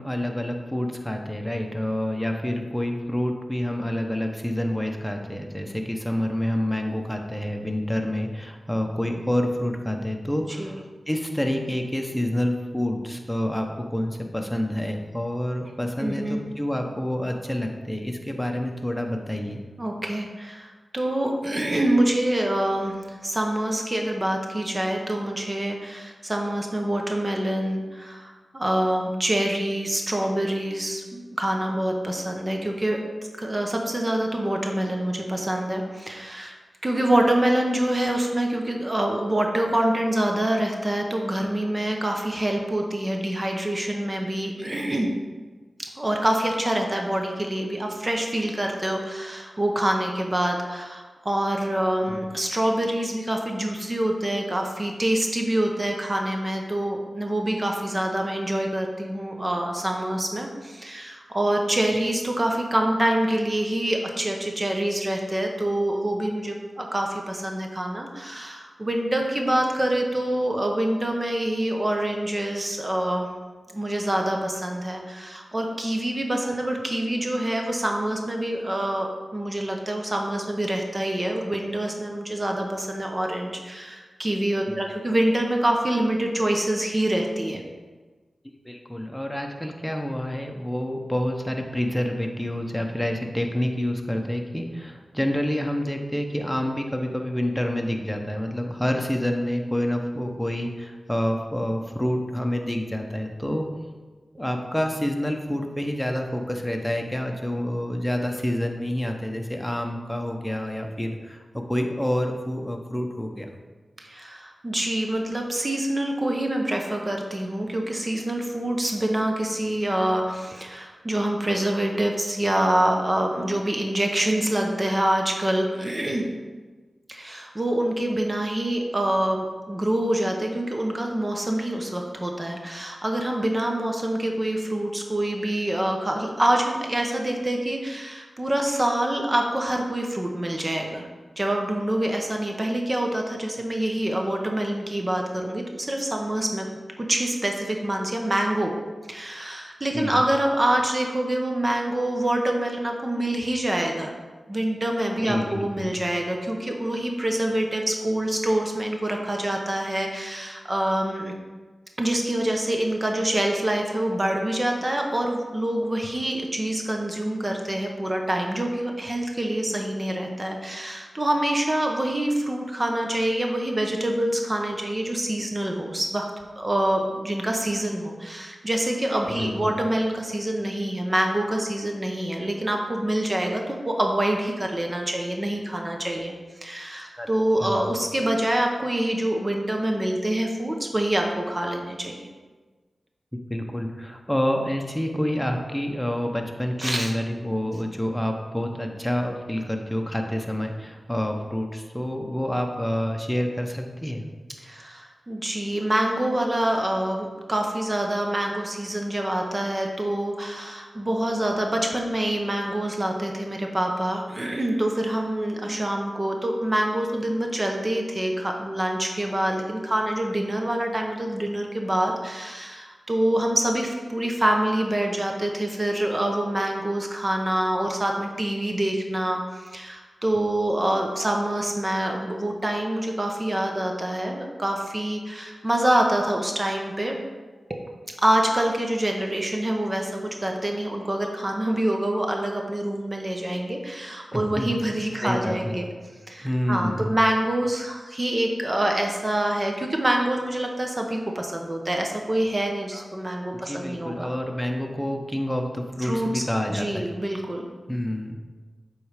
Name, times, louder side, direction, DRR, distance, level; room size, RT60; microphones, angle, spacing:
voice 1, 0.0-10.8 11.1-19.6 52.1-52.2 76.4-76.5 84.7-84.8 88.6-103.6 104.4-113.5 149.9-150.2 155.2-155.9 179.4-179.5 187.2-187.3 187.6-187.8 193.5-204.2 244.3-244.8 245.2-245.7 246.4-247.1 252.9-253.1 253.7-257.1 257.9-258.3, left 1 dB, 5° left, 3 dB, 0.9 m, -28 dB
voice 2, 16.0-16.4 19.8-33.0 33.4-36.6 36.8-45.1 46.0-73.3 73.7-79.1 79.3-87.6 114.0-126.2 127.1-141.1 141.4-146.7 147.0-148.7 149.1-154.1 154.5-161.3 162.0-176.2 176.6-186.3 186.6-192.3 196.8-197.1 204.6-237.2 237.7-237.8 238.2-245.9 246.3-254.3 256.0-257.7, right 1 dB, 35° right, 2 dB, 0.8 m, -26 dB
7.8 x 3.3 x 5.0 m, 1.4 s
cardioid pair, 50°, 0 cm